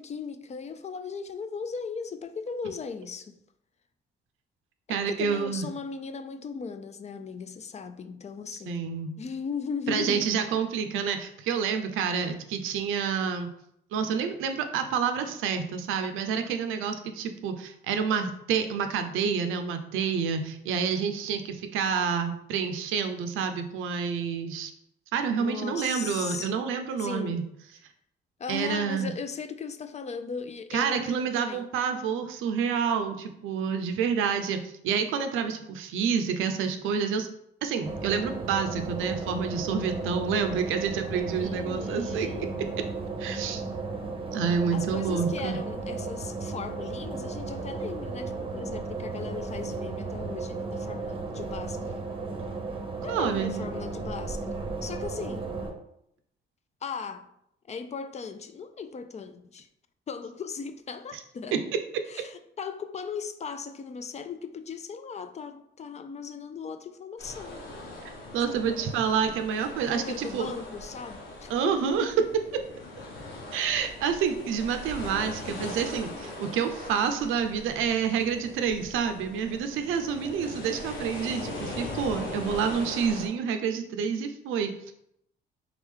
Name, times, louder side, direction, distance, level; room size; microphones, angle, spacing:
voice 1, 0.0-3.4 4.9-8.9 9.2-10.3 25.4-26.5 27.0-27.4 28.4-31.7 41.4-42.5 44.7-52.1 53.0-55.5 56.8-57.3 57.7-59.7 60.1-61.6 62.1-67.7 68.6-68.9 69.8-72.2, left 5 dB, 35° left, 0.4 m, -37 dB
voice 2, 4.9-5.7 8.7-9.1 9.9-13.5 13.9-24.7 25.1-27.4 28.5-29.1 30.7-37.3 37.6-42.3 43.2-43.6 44.3-45.6 53.1-53.6 61.5-61.6 68.3-70.5 71.5-72.1 73.5-84.9, right 6 dB, 90° right, 0.5 m, -28 dB
sound 1, 37.8-55.7, right 3 dB, 25° right, 0.8 m, -34 dB
sound 2, 67.2-83.3, left 2 dB, 75° left, 1.4 m, -40 dB
3.5 x 3.3 x 3.6 m
cardioid pair, 90°, 20 cm